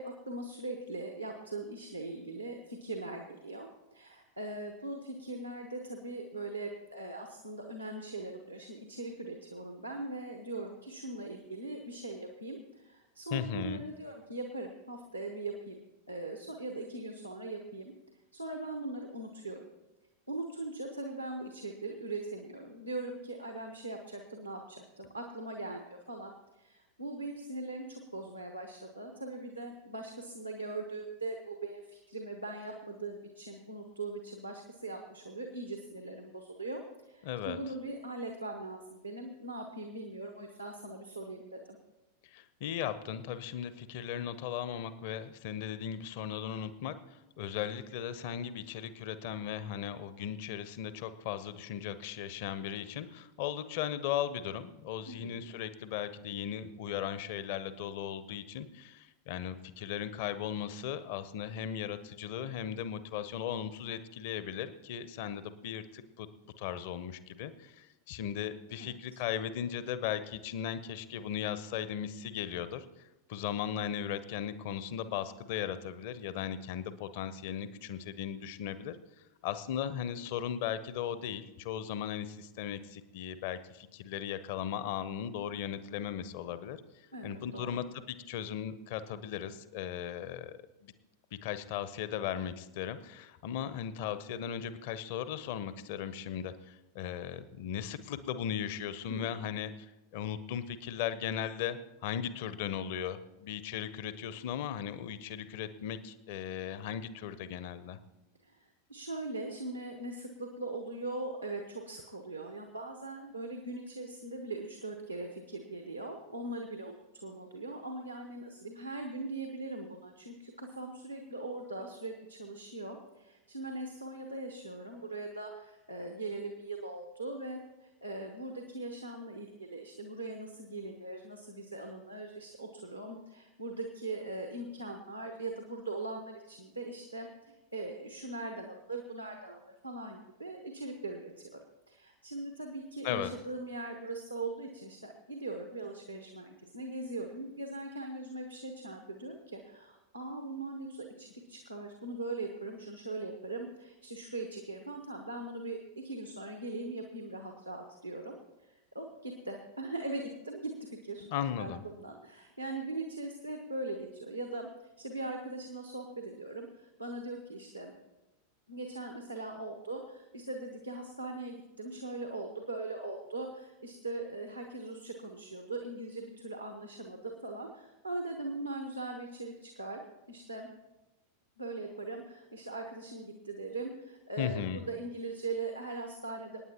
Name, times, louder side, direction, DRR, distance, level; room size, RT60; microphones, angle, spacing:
voice 1, 0.0-15.8 16.1-17.9 18.3-19.6 20.3-26.3 26.6-36.8 37.1-41.8 55.0-55.5 68.8-68.9 87.1-87.7 99.1-99.3 108.4-141.6 141.9-158.4 158.6-161.2 161.6-164.7 165.0-167.9 168.7-180.0 180.3-180.7 181.6-186.6, right 2 dB, 85° right, 4 dB, 1.1 m, -40 dB
voice 2, 13.3-13.8 37.2-37.6 42.3-47.0 47.4-66.3 66.6-72.8 73.3-79.0 79.4-86.8 87.2-90.5 90.8-90.9 91.3-99.7 100.1-108.0 143.0-143.3 161.2-161.8 184.4-184.8, left 9 dB, 50° left, 13 dB, 0.7 m, -37 dB
27.5 x 9.3 x 2.9 m, 1.0 s
figure-of-eight pair, 90°, 0 cm